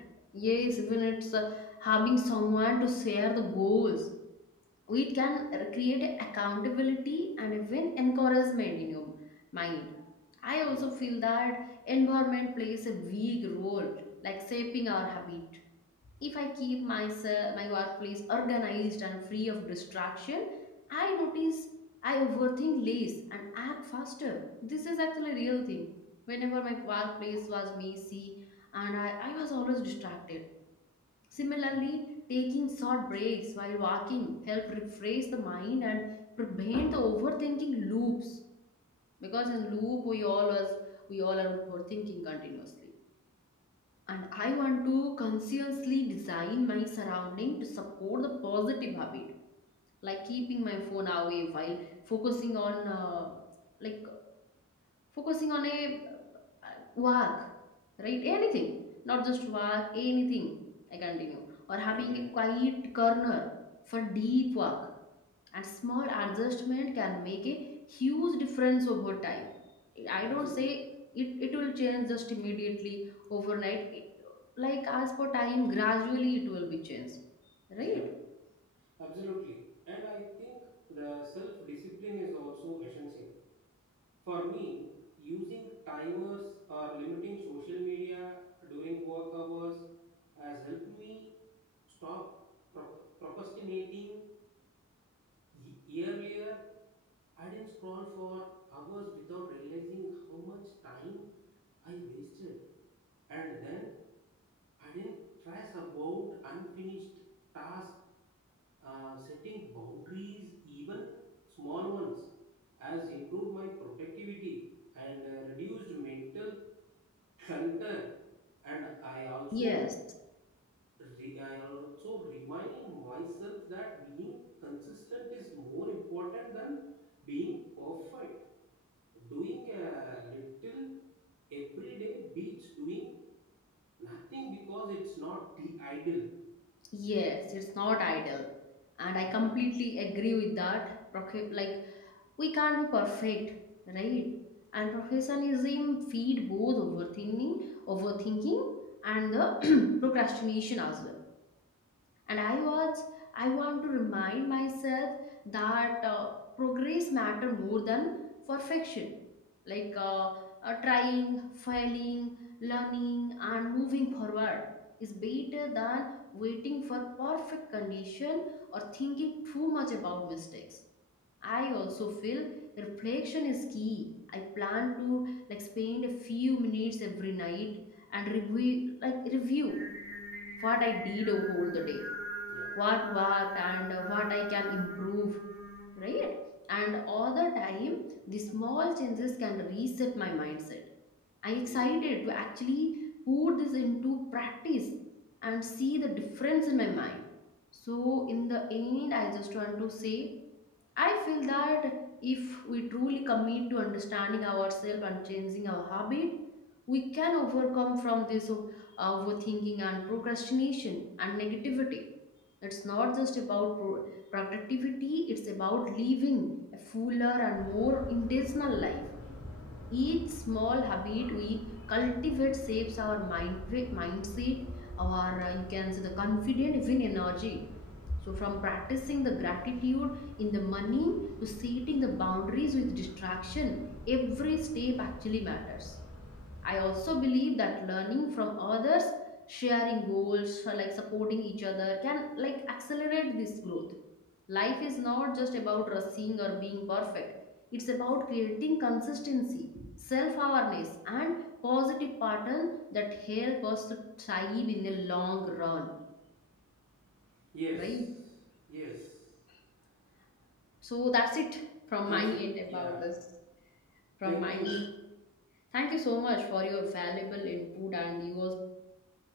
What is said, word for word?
Yes, even it's uh, having someone to share the goals, we can create accountability and even encouragement in your mind. I also feel that environment plays a big role, like shaping our habit. If I keep myself my workplace organized and free of distraction, I notice I overthink less and act faster. This is actually a real thing. Whenever my workplace was messy and i, I was always distracted. Similarly, taking short breaks while walking help refresh the mind and prevent the overthinking loops. Because in loop we always we all are overthinking continuously. And I want to consciously design my surrounding to support the positive habit, like keeping my phone away while focusing on uh, like focusing on a uh, work, right? Anything, not just work, anything. I continue, or having a quiet corner for deep work. And small adjustment can make a huge difference over time. I don't say it, it will change just immediately overnight. It, like as per time, gradually it will be changed, right? Absolutely. And I think the self discipline is also essential. For me, using timers or limiting social media during work hours has helped me stop proc- procrastinating. Ye- earlier. I didn't scroll for hours without realizing how much time I wasted. And then I didn't stress about unfinished tasks. Uh, setting boundaries, even small ones, has improved my productivity and uh, reduced mental clutter. And I also Yes. re- I also remind myself that being consistent is more important than being perfect. Doing a little every day beats doing nothing because it's not the ideal. Yes, it's not idle. And I completely agree with that. Profe- Like, we can't be perfect, right? And professionalism feed both overthinking, overthinking and the procrastination as well. And I was, I want to remind myself that uh, progress matter more than perfection. Like uh, uh, trying, failing, learning, and moving forward is better than waiting for perfect condition or thinking too much about mistakes. I also feel reflection is key. I plan to like spend a few minutes every night and review like review what I did over the day, Yeah. what worked and uh, what I can improve, right? And all the time, the small changes can reset my mindset. I excited to actually put this into practice and see the difference in my mind. So in the end, I just want to say, I feel that if we truly commit to understanding ourselves and changing our habit, we can overcome from this uh, overthinking and procrastination and negativity. It's not just about pro- productivity, it's about living a fuller and more intentional life. Each small habit we cultivate shapes our mind mindset, our uh, you can say the confident, even energy. So from practicing the gratitude in the morning to setting the boundaries with distraction, every step actually matters. I also believe that learning from others, sharing goals, or like supporting each other can like accelerate this growth. Life is not just about rushing or being perfect. It's about creating consistency, self-awareness, and positive pattern that help us to thrive in the long run. Right? Yes, yes. So that's it from my Thank you. end about Yeah. this. From Thank my you. end. Thank you so much for your valuable input and yours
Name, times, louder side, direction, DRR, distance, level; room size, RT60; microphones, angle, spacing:
voice 1, 0.3-4.1 4.9-9.1 9.5-10.0 10.4-13.9 14.2-15.4 16.2-20.5 20.9-21.6 22.0-25.9 26.3-28.3 28.7-30.4 31.3-32.0 32.3-36.0 36.4-38.4 39.2-40.7 41.1-42.7 44.1-49.3 50.0-53.4 53.8-54.1 55.2-56.2 56.6-57.5 58.0-58.7 59.0-60.6 60.9-61.4 61.7-63.5 63.9-64.8 65.5-69.5 70.0-70.8 71.1-73.0 73.3-74.0 74.6-77.2 77.7-78.0 119.5-119.9 136.9-138.5 139.0-142.1 142.4-143.4 143.9-144.3 144.7-148.7 149.0-151.2 152.3-153.0 153.3-155.2 155.5-156.3 156.6-158.1 158.5-159.1 159.7-162.3 162.6-164.6 165.0-166.1 166.3-168.4 168.7-170.6 171.4-172.5 172.8-177.7 178.1-179.8 180.6-182.0 182.8-185.4 186.0-186.3 186.7-188.0 188.3-190.8 191.4-192.9 193.3-194.9 195.4-197.2 197.9-200.3 201.0-206.3 206.9-212.0 212.6-214.0 214.3-216.5 216.9-219.0 219.9-221.6 221.9-224.6 225.0-227.6 228.3-233.8 234.1-236.0 236.6-239.1 239.5-243.9 244.5-247.3 247.7-249.7 250.1-255.9 257.8-258.0 260.8-263.2 264.2-264.8 265.7-268.5, left 3 dB, 40° left, 4 dB, 0.4 m, -32 dB
voice 2, 61.9-62.3 70.2-70.6 77.8-78.1 79.0-83.3 84.2-84.9 85.2-89.8 90.4-91.3 92.0-92.3 92.7-94.3 95.5-96.6 97.4-101.3 101.8-102.6 103.3-103.9 104.8-107.1 107.5-107.9 108.8-111.2 111.6-112.3 112.8-114.7 114.9-116.6 117.4-118.1 118.6-119.9 121.0-126.8 127.2-128.3 129.1-130.9 131.5-133.1 134.0-136.3 139.2-139.6 182.5-182.8 191.6-191.9 249.7-249.9 257.5-258.3 258.7-259.3 262.1-263.3 264.2-264.8, right 1 dB, 85° right, -3 dB, 0.4 m, -41 dB
Singing, 179.7-186.3, equal, 30° right, 1.0 m, -42 dB
sound 1, 217.5-237.2, equal, 85° left, 0.6 m, -45 dB
2.9 x 2.3 x 2.7 m, 0.95 s
head